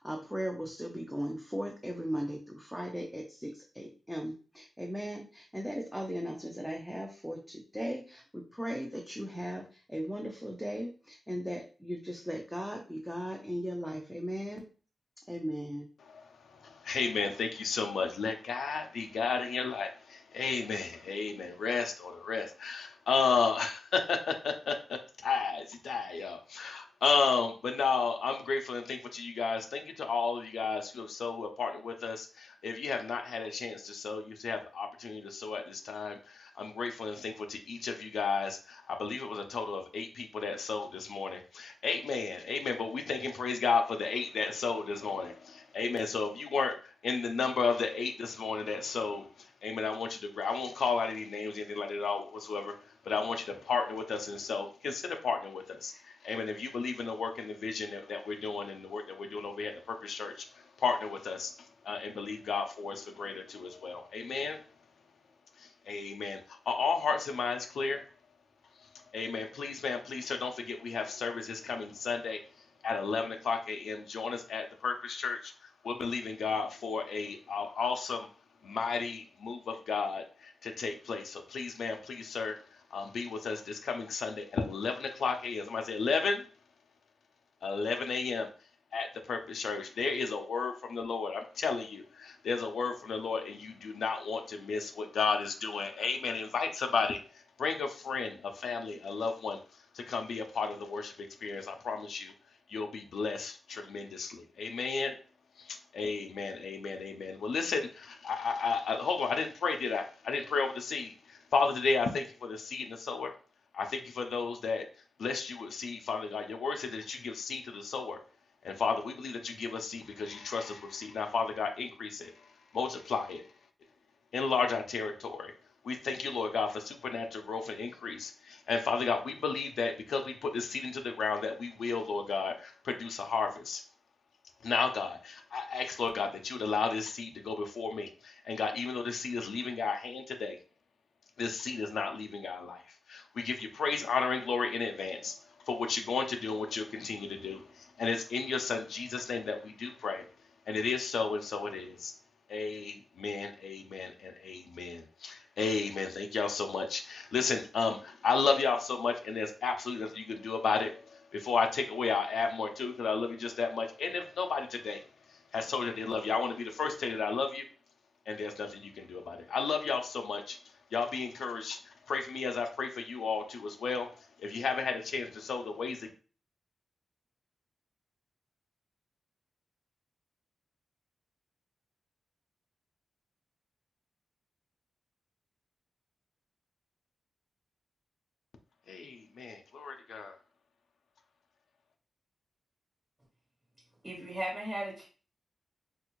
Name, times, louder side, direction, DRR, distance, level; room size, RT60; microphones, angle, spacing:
voice 1, 0.0-14.6 15.3-15.9, equal, 5° right, 0 dB, 0.5 m, -38 dB
voice 2, 16.1-61.5 61.8-64.6 65.6-68.0 68.8-72.4 72.8-75.5 75.8-78.3 78.6-82.6 82.9-86.4 87.6-88.5 88.9-97.2 97.6-99.6 99.9-102.3 102.7-105.1 105.6-113.3 113.7-114.9 115.2-118.2 118.6-123.5 124.3-125.5 125.8-133.8 134.6-140.6 141.4-142.8 143.1-145.3 145.6-150.2 150.7-152.1 152.5-165.0 165.3-167.6 168.3-170.6 170.9-174.1 174.4-176.1 188.9-190.4, left 5 dB, 90° left, 5 dB, 0.4 m, -33 dB
voice 3, 194.0-195.0, right 1 dB, 20° right, -3 dB, 1.3 m, -36 dB
3.4 x 2.3 x 3.0 m, 0.37 s
cardioid pair, 75°, 0 cm